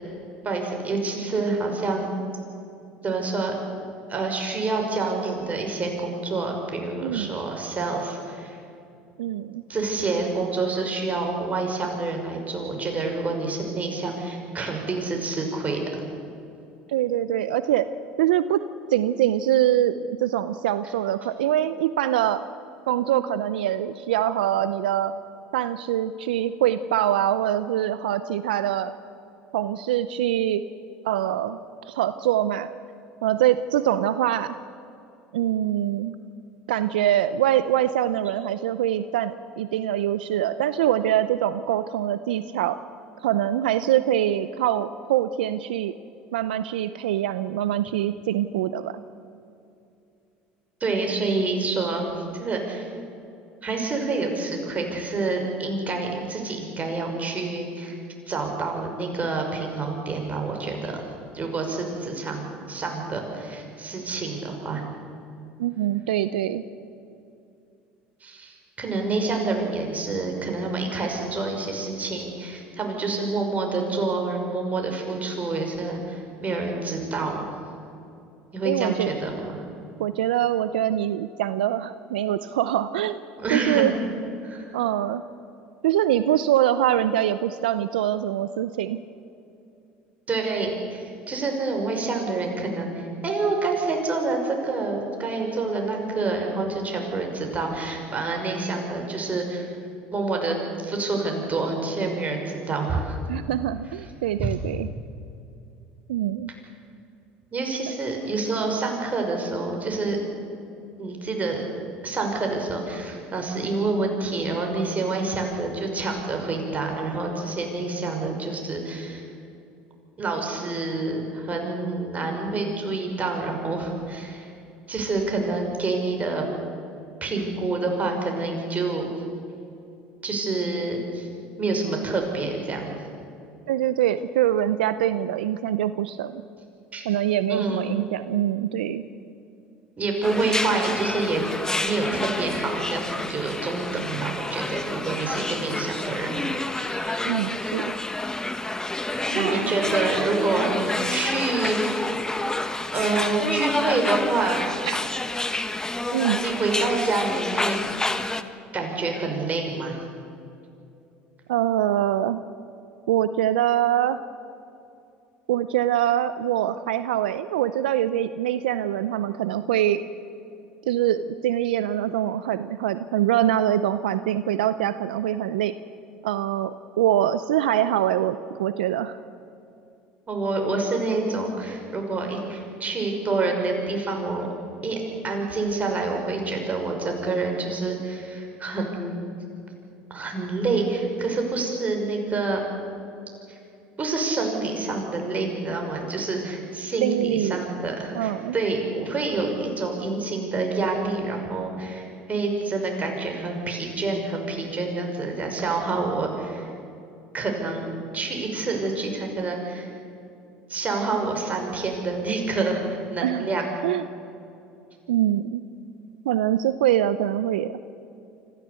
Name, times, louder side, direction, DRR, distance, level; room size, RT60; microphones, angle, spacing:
voice 1, 0.4-2.1 3.0-3.5 4.1-8.6 9.7-15.8 50.8-52.9 53.6-57.9 58.3-61.0 61.3-64.8 68.2-77.4 78.5-79.6 83.4-83.9 84.4-84.6 90.3-99.7 100.1-100.6 100.8-103.2 104.4-104.5 107.5-110.2 111.0-111.6 112.0-119.3 120.2-124.5 124.9-126.4 127.2-129.1 130.2-131.3 131.6-132.9 136.9-137.1 137.5-137.8 140.0-141.4 141.8-146.4 146.8-147.3 149.3-152.2 152.9-154.6 156.4-157.8 158.7-160.0 180.3-184.5 184.8-189.3 190.1-192.6 193.5-193.6 194.0-206.7 207.3-209.9 210.7-213.9, right 3 dB, 30° right, 2 dB, 5.9 m, -27 dB
voice 2, 7.0-7.4 9.2-9.6 16.9-17.9 18.2-18.6 18.9-22.4 22.9-25.1 25.5-28.9 29.5-30.6 31.0-31.6 31.9-32.7 33.2-34.5 35.3-36.1 36.7-42.8 43.2-45.9 46.3-49.0 65.6-66.6 78.6-79.1 80.0-83.2 83.5-83.9 84.7-85.2 85.8-89.0 103.3-104.9 106.1-106.5 133.7-136.4 137.0-139.0 147.3-147.9 149.3-149.7 154.9-155.0 156.1-156.4 161.5-162.4 163.1-164.2 165.5-170.0 170.9-175.7 176.2-179.2 197.0-197.6 198.1-198.6 213.2-213.5 213.8-214.0 215.1-215.6 216.3-217.7, right 12 dB, 85° right, 13 dB, 0.5 m, -24 dB
sound 1, 140.2-158.4, left 2 dB, 10° left, 1.4 m, -28 dB
25.5 x 16.0 x 8.3 m, 2.7 s
hypercardioid pair, 75°, 5 cm